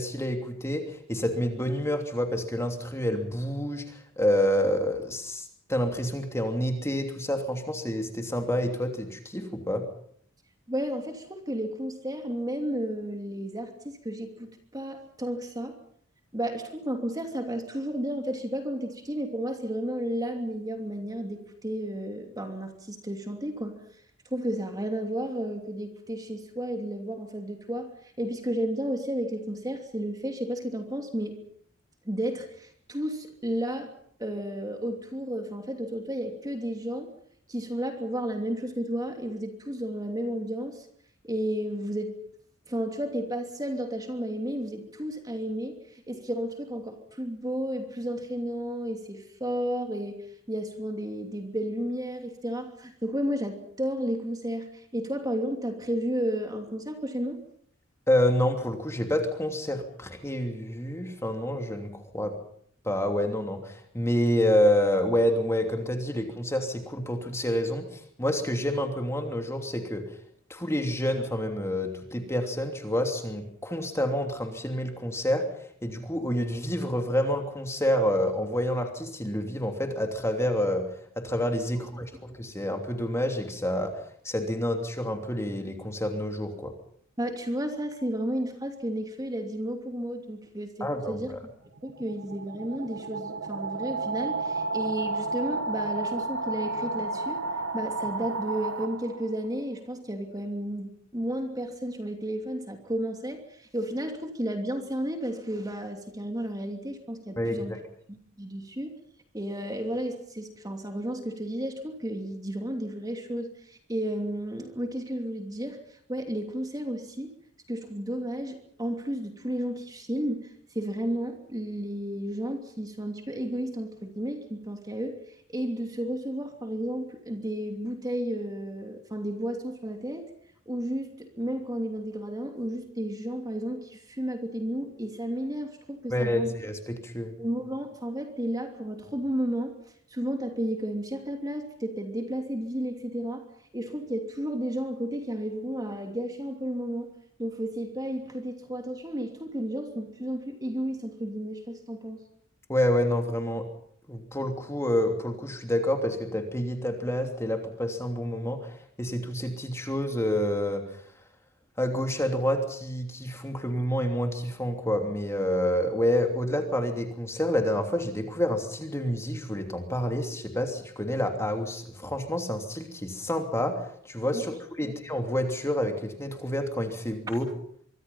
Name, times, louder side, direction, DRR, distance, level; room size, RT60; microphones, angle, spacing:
voice 1, 0.0-9.9 58.1-62.3 62.8-70.1 70.5-75.5 75.8-80.9 81.2-86.7 90.8-91.4 107.4-107.8 136.1-137.3 152.7-153.7 154.1-160.9 161.8-177.4, left 1 dB, 15° left, 4 dB, 3.0 m, -28 dB
voice 2, 10.7-15.8 16.3-23.8 24.3-31.4 32.0-37.1 37.5-40.9 41.2-42.1 42.7-57.4 81.7-81.9 87.2-91.3 91.8-97.4 97.7-107.8 108.1-108.9 109.3-117.3 117.7-130.3 130.7-136.5 137.4-139.8 140.1-143.5 143.7-152.2 174.3-174.5 174.8-174.9, equal, 20° right, 4 dB, 2.8 m, -32 dB
sound 1, 91.7-99.4, right 3 dB, 85° right, 1.6 m, -32 dB
24.5 x 24.5 x 5.7 m, 0.64 s
head